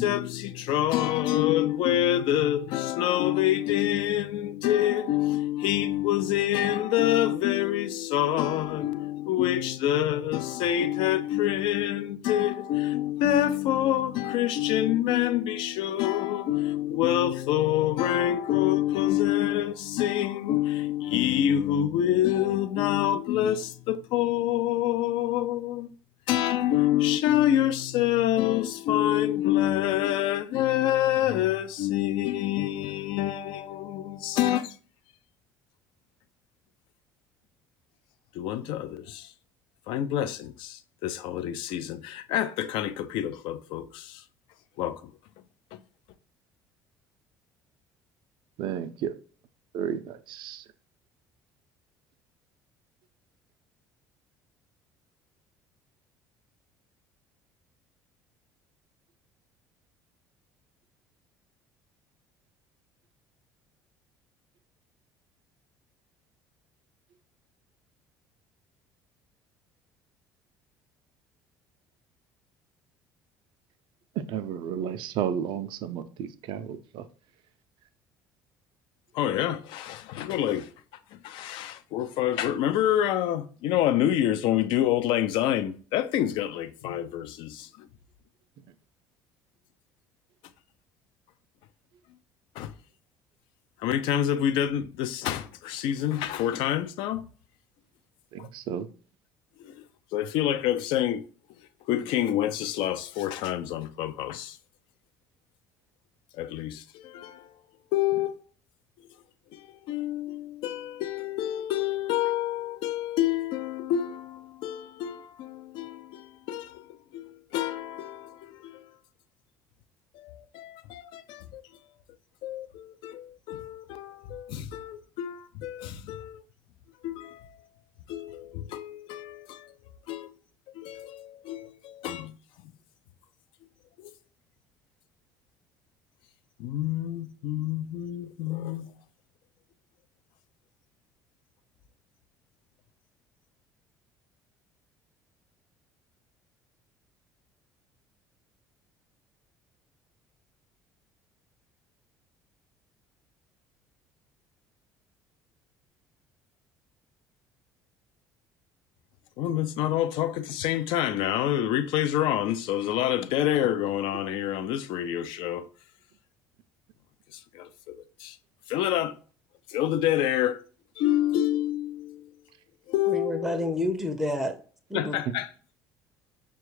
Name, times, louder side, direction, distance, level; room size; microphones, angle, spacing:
voice 1, 0.0-25.9 26.3-34.8 38.3-39.3 39.9-44.2 44.8-45.1 79.1-80.7 81.1-87.9 92.6-92.7 93.8-97.2 98.4-98.5 99.6-99.9 100.1-101.2 101.9-104.6 106.3-107.5 107.9-108.3 109.5-118.8 120.1-121.6 122.4-126.4 127.0-127.5 128.1-129.7 130.1-130.3 130.8-132.3 134.0-134.1 136.6-138.9 159.4-165.7 167.3-168.4 168.7-169.1 169.7-170.6 171.0-172.3 172.9-173.7 174.9-175.5, left 12 dB, 60° left, 0.3 m, -27 dB
voice 2, 48.6-49.2 49.7-50.6 74.2-77.0 98.3-98.9, right 9 dB, 55° right, 0.4 m, -32 dB
voice 3, 173.1-174.6 174.9-175.2, left 1 dB, ahead, 0.5 m, -29 dB
6.0 x 2.2 x 3.1 m
hypercardioid pair, 60°, 10 cm